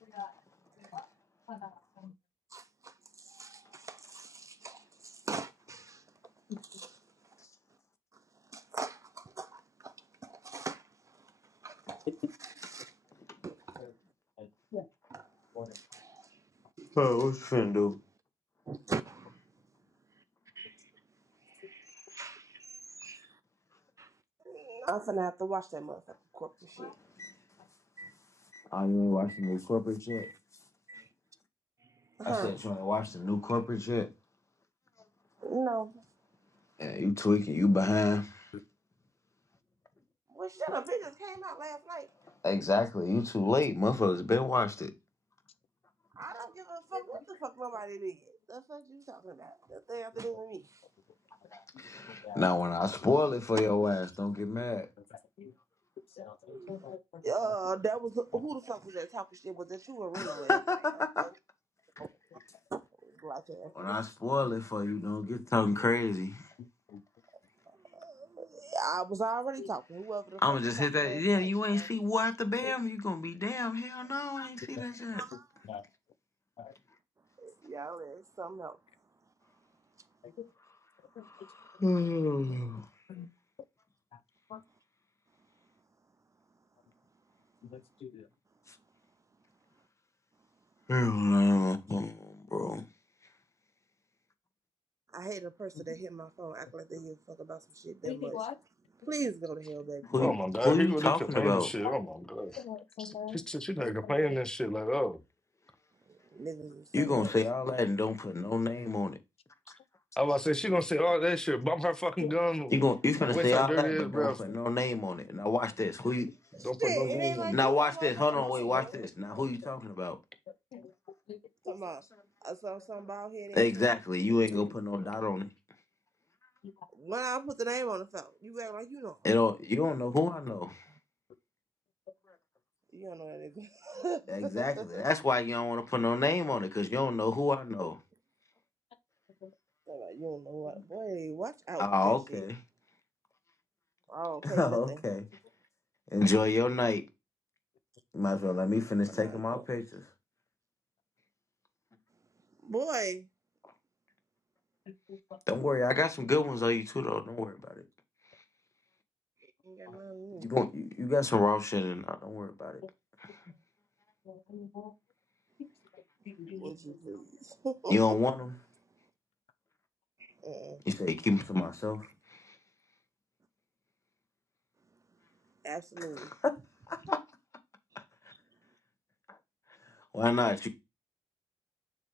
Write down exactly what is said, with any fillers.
Oh, what you finna do? I'm finna have to watch that motherfucking corporate shit. Oh, you ain't watching the new corporate shit? Uh-huh. I said, you wanna watch the new corporate shit? No. Yeah, you tweaking. You behind. Well, shut up. It just came out last night. Exactly. You too late. Motherfuckers been watched it. I don't give a fuck what the fuck nobody did. The fuck you talking about? That's they have to do with me. Now, when I spoil it for your ass, don't get mad. Uh, that was who the fuck was that talking shit? Was that you or Reno? When I spoil it for you, don't get talking crazy. I was already talking. Whoever the I'ma just hit that. Yeah, you ain't see what the bam. You gonna be damn. Hell no, I ain't see that shit. Y'all, there's something else. Bro. I hate a person that hit my phone act like they give a fuck about some shit that much. What? Please go to hell, baby. Oh my god, he really complaining shit. Oh my god. She, she like complaining this shit like, oh. You gonna say all that and don't put no name on it. I was about to say, she gonna say all that shit, bump her fucking gun. You gonna you finna say all that, but don't put no name on it. Now watch this. Who you? Don't put no name on it. Now watch this. Hold on, wait, watch this. Now who you talking about? Come on. I saw some bald head. Exactly. You ain't gonna put no dot on it. When I put the name on the phone, you act like you know. It don't, you don't know who I know. You don't know that nigga. Exactly. That's why you don't want to put no name on it, because you don't know who I know. You don't know what. Boy, watch out. Oh, okay. Oh, okay. Okay. Enjoy your night. You might as well let me finish taking my pictures. Boy. Don't worry. I got some good ones on you, too, though. Don't worry about it. You, gon' you, you got some raw shit in there. Don't worry about it. You don't want them? Uh, you say keep them to myself? Absolutely. Why not? You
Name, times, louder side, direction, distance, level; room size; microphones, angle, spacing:
voice 1, 0.0-0.3 0.8-1.1 1.5-2.1 6.5-6.6 13.8-13.9 14.4-14.9 15.5-15.8 26.8-26.9 46.9-47.0 51.4-51.5 51.7-51.8 52.1-52.4 54.5-54.7 55.1-55.5 56.1-57.5 62.3-62.4 63.9-64.0 64.4-64.5 65.6-65.8 66.6-67.0 69.6-69.7 72.6-72.7 74.8-74.9 75.3-75.4 75.6-75.8 76.6-76.7 80.2-80.5 81.2-81.5 83.1-83.3 84.1-84.2 84.5-84.6 87.6-88.3 95.7-95.9 96.9-97.0 98.0-98.6 99.0-99.1 101.8-101.9 102.6-103.4 103.8-104.3 108.8-108.9 112.2-112.3 118.3-119.0 119.4-119.5 120.5-120.9 121.3-121.4 121.7-121.8 124.4-124.7 126.6-126.7 139.4-139.5 140.7-140.8 154.9-155.6 159.9-160.0 164.2-164.9 165.6-165.7 165.9-167.0, left 8 dB, 80° left, 0.6 m, -44 dB
voice 2, 2.5-6.0 6.7-6.9 8.5-9.9 10.2-11.3 11.6-12.1 12.4-13.0 13.4-13.8 15.7-16.4 16.8-17.0 18.7-19.4 20.6-20.9 21.4-23.4 24.0-24.1 24.4-26.9 28.0-28.1 29.3-29.4 30.2-30.3 30.9-31.1 31.8-31.9 32.2-32.9 35.4-36.0 40.3-42.1 46.1-50.8 53.6-53.7 56.5-56.9 57.2-60.6 61.0-61.3 62.0-62.1 62.7-63.9 67.7-70.4 70.8-71.9 75.1-75.4 77.4-78.8 95.1-98.4 99.0-100.1 106.1-107.3 116.5-118.9 119.3-119.5 121.7-122.0 122.4-123.9 124.5-124.6 126.9-129.2 132.9-135.0 139.9-142.4 144.1-145.0 149.1-149.6 152.6-153.3 159.6-160.5 166.6-167.9 170.2-170.8 175.6-176.3, right 4 dB, 30° right, 0.5 m, -39 dB
voice 3, 16.9-18.0 27.2-27.3 28.5-30.3 32.4-34.1 36.8-38.5 42.4-44.9 51.5-54.9 60.1-61.3 63.8-66.5 70.4-75.2 81.3-81.4 81.8-82.9 88.7-88.8 90.9-92.8 100.1-100.3 100.6-101.7 106.9-109.2 112.7-116.3 117.5-120.2 123.5-125.5 129.2-130.9 134.3-138.0 141.8-142.6 144.4-145.2 146.1-147.0 148.1-150.0 155.5-157.6 160.4-162.8 167.9-168.5 170.8-172.5 176.2-176.5 176.9-177.2 180.1-180.7, left 3 dB, 30° left, 1.4 m, -29 dB
voice 4, 100.2-102.0 102.4-102.6 103.5-105.2 110.2-112.7 113.2-114.4 116.6-117.6, left 1 dB, 5° left, 1.2 m, -30 dB
9.1 x 3.4 x 3.2 m
cardioid pair, 75°, 10 cm